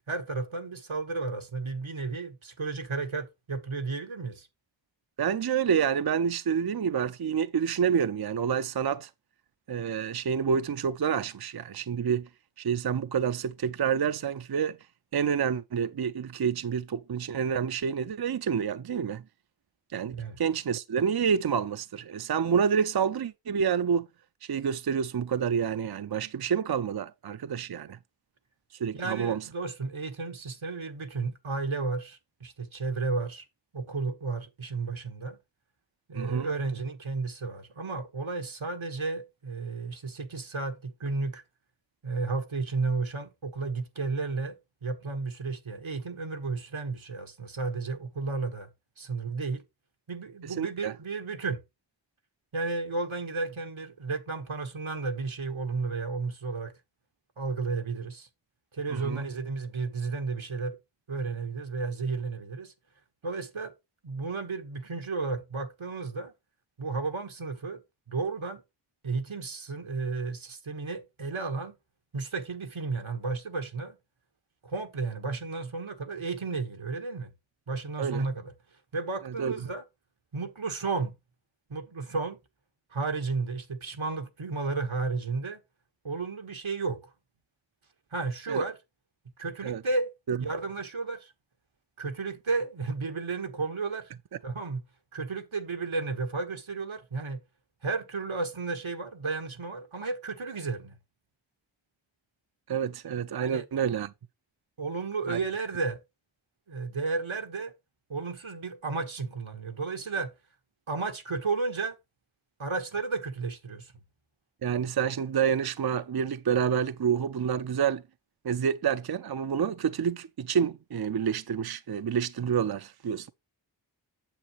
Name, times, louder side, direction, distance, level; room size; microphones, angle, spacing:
voice 1, 0.1-4.5 20.0-20.4 28.9-33.4 33.7-35.4 36.1-41.4 42.0-48.7 49.0-49.6 50.1-51.6 52.5-56.7 57.4-58.3 58.7-60.8 61.1-62.7 63.2-63.7 64.0-66.3 66.8-67.8 68.1-68.6 69.0-71.8 72.1-74.0 74.6-77.3 77.7-78.5 78.9-79.8 80.3-81.1 81.7-82.4 82.9-85.6 86.0-87.1 88.1-88.8 89.4-90.1 90.4-91.3 92.0-94.1 94.4-94.8 95.1-97.4 97.8-101.0 103.4-103.6 104.8-106.0 106.7-107.7 108.1-110.3 110.9-112.0 112.6-113.9, right 4 dB, 90° right, 1.5 m, -33 dB
voice 2, 5.2-9.1 9.7-12.3 12.6-14.8 15.1-19.2 19.9-24.1 24.4-28.0 28.8-29.4 36.1-36.5 50.6-50.9 58.9-59.2 78.0-78.3 79.4-79.5 88.5-88.6 89.6-89.8 90.3-90.4 102.7-104.1 105.3-105.4 114.6-118.0 118.4-123.3, right 7 dB, 55° right, 0.6 m, -28 dB
8.7 x 7.4 x 3.0 m
wide cardioid pair, 45°, 46 cm